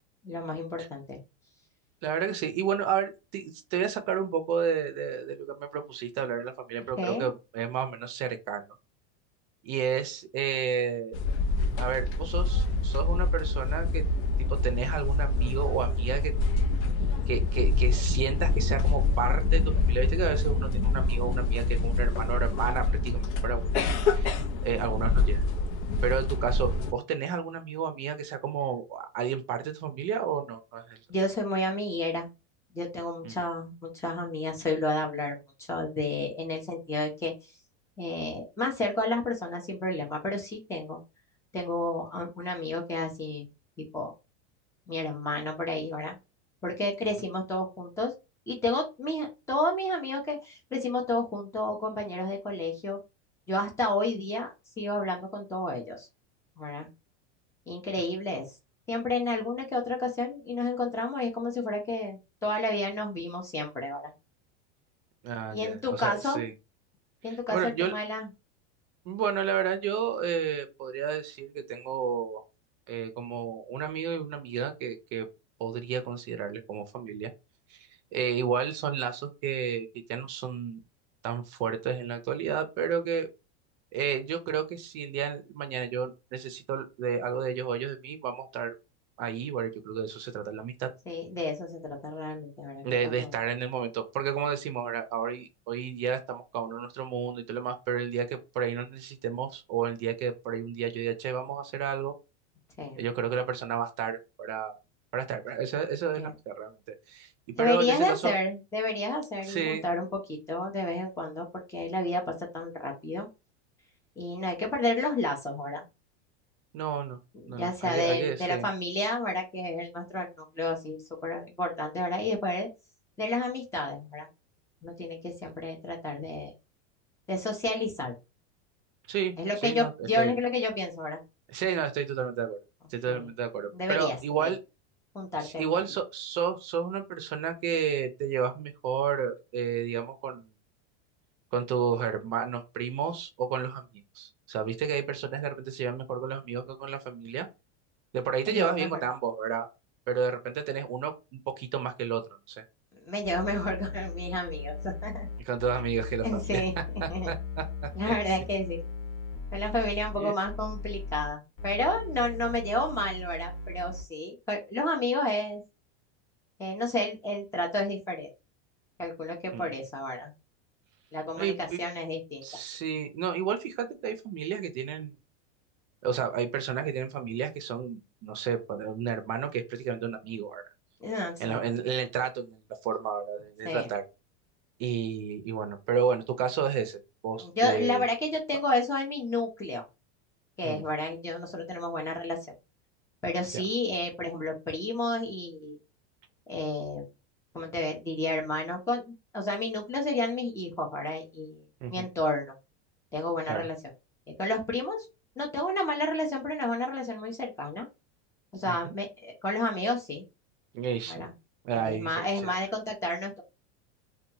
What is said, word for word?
lo más importante. La verdad que sí. Y bueno, a ver, te, te voy a sacar un poco de, de, de lo que me propusiste hablar de la familia, pero creo ¿Ok? que es más o menos cercano. Y es, eh, a ver, vos sos, sos una persona que, tipo, tenés algún amigo o amiga que, que, que, que sientas que sea como parte de tu familia. Viste que a veces uno tiene un amigo o una amiga que es un hermano o hermana prácticamente para uno. Eh, algunos no tienen. Pero en tu caso, ¿vos tenés algún amigo o amiga que sea como alguien parte de tu familia o no? No es el caso. Yo soy muy amiguera. Yo tengo Mm, muchas, muchas amigas, soy lo de hablar mucho de, en el sentido de que eh, me acerco a las personas sin problema, pero sí tengo, tengo a- un amigo que es así, tipo mi hermano por ahí, ¿verdad? Porque crecimos todos juntos y tengo mis, todos mis amigos que crecimos todos juntos, o compañeros de colegio. Yo hasta hoy día sigo hablando con todos ellos, ¿verdad? Increíbles. Siempre en alguna que otra ocasión y nos encontramos y es como si fuera que toda la vida nos vimos siempre, ¿verdad? ah, Y en ya. tu O sea, caso, sí. y en tu caso Bueno, el yo, tema de la... bueno, la verdad yo eh, podría decir que tengo eh, como un amigo y una amiga que, que podría considerarles como familia. Eh, igual son lazos que, que ya no son tan fuertes en la actualidad, pero que eh, yo creo que si el día de mañana yo necesito de algo de ellos o ellos de mí, vamos a estar ahí. Bueno, yo creo que de eso se trata la amistad, Sí, de eso se trata realmente, ¿verdad? Que de, de cuando... estar en el momento. Porque como decimos, ahora, ahora y- hoy día estamos cada uno en nuestro mundo y todo lo demás, pero el día que por ahí nos necesitemos o el día que por ahí un día yo diga, che, vamos a hacer algo, Sí, yo creo que la persona va a estar para, para estar. Eso, eso es la sí. amistad realmente. Y pero en Deberías de ese caso, hacer, deberías hacer y sí. juntar un poquito de vez en cuando porque la vida pasa tan rápido y no hay que perder los lazos, ¿verdad? No, no, no, Ya no, hay sea que, hay que de, de la decir. familia, ¿verdad? Que es nuestro núcleo así súper importante, ¿verdad? Y después de las amistades, ¿verdad? Uno tiene que siempre tratar de, de socializar. Es Sí, lo que sí, yo, no, yo es estoy, lo que yo pienso, ¿verdad? sí, no, estoy totalmente de acuerdo, estoy Sí, totalmente de acuerdo. Pero deberías de igual, juntarte igual con... sos so, so- sos una persona que te llevas mejor, eh, digamos, con, con tus hermanos, primos o con los amigos. O sea, viste que hay personas que de repente se llevan mejor con los amigos que con la familia. De por ahí te Me llevas llevo bien con mejor. ambos, ¿verdad? Pero de repente tenés uno un poquito más que el otro, no sé. Me llevo mejor con mis amigos. Y con tus amigos que la familia. Sí, la verdad Sí. que sí. Con la familia un poco Y- más complicada. Pero no, no me llevo mal, ¿verdad? Pero sí. Con los amigos es, eh, no sé, el, el trato es diferente. Calculo que por mm. eso, ¿verdad? La No, y- y- comunicación es distinta. sí, no, igual fíjate que hay familias que tienen, o sea, hay personas que tienen familias que son, no sé, para un hermano que es prácticamente un amigo, ¿verdad? No, En, la- sí, en- en el trato, en la forma, ¿verdad? De, de sí. tratar. Y, y bueno, pero bueno, tu caso es ese. Vos Yo, la le... verdad que yo tengo eso en mi núcleo, que es, mm, ¿verdad? Yo, nosotros tenemos buena relación. Pero ya. sí, eh, por ejemplo, primos y, eh, ¿cómo te diría, hermanos? Con, o sea, mi núcleo serían mis hijos, ¿verdad? Y mi Ujú, entorno. Tengo buena claro. relación. Y con los primos, no tengo una mala relación, pero no es una relación muy cercana. O sea, Ujú. me- eh, con los amigos sí, Y sí, ¿verdad? Es ahí sí, más, es sí. más de contactarnos.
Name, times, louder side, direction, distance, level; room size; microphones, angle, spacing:
voice 1, 0.2-1.2 7.0-7.3 31.1-32.3 32.7-37.3 38.0-41.0 41.5-43.5 43.8-44.1 44.9-46.2 46.6-48.1 48.5-53.0 53.5-56.1 56.6-56.9 57.7-58.5 58.9-64.1 65.5-66.4 67.2-68.3 91.1-93.3 102.8-103.1 106.2-106.3 107.5-113.3 114.2-115.9 117.3-122.7 123.2-124.3 124.8-126.5 127.3-128.1 129.4-131.2 133.1-133.3 133.7-134.5 135.1-135.7 148.5-149.0 153.0-155.3 156.2-156.7 157.1-157.3 158.0-158.8 159.5-165.6 166.6-168.3 169.0-170.3 171.1-172.4 181.0-181.6 183.6-183.9 187.4-189.8 190.6-192.4 193.2-195.8 196.5-197.1 197.5-201.6 201.9-202.5 203.1-203.8 204.4-205.1 205.4-207.9 208.5-210.2 211.1-211.3 211.7-213.4, left 2 dB, 10° left, 0.5 m, -31 dB
voice 2, 2.0-8.6 9.6-11.2 11.8-14.1 14.4-16.3 17.3-23.6 24.0-24.4 24.6-25.4 26.0-31.0 33.2-33.3 65.2-66.5 67.5-67.9 69.1-72.4 72.9-75.3 75.6-77.3 77.7-77.9 78.1-80.8 81.2-83.3 83.9-88.7 89.2-90.9 92.8-102.1 103.0-104.8 105.1-106.8 107.1-107.3 107.6-108.3 109.4-109.8 116.7-117.2 117.5-118.7 129.1-129.3 129.6-130.4 131.5-132.6 132.9-134.6 135.4-140.5 141.5-143.8 144.1-147.5 148.1-149.7 150.1-152.6 155.5-156.6 157.0-157.6 158.1-158.2 160.2-160.3 169.5-169.7 171.3-171.8 172.4-175.1 176.0-180.6 181.4-184.0 184.8-188.1 190.6-190.8 193.5-193.6 201.8-202.0 203.5-203.7 208.7-208.9 210.7-211.3 211.6-212.6, right 8 dB, 40° right, 0.5 m, -31 dB
sound 1, 11.1-26.9, left 3 dB, 75° left, 0.6 m, -26 dB
sound 2, 153.2-160.2 160.4-161.3 161.6-164.0, left 4 dB, 55° left, 1.0 m, -37 dB
2.8 x 2.3 x 2.6 m
supercardioid pair, 160°, 34 cm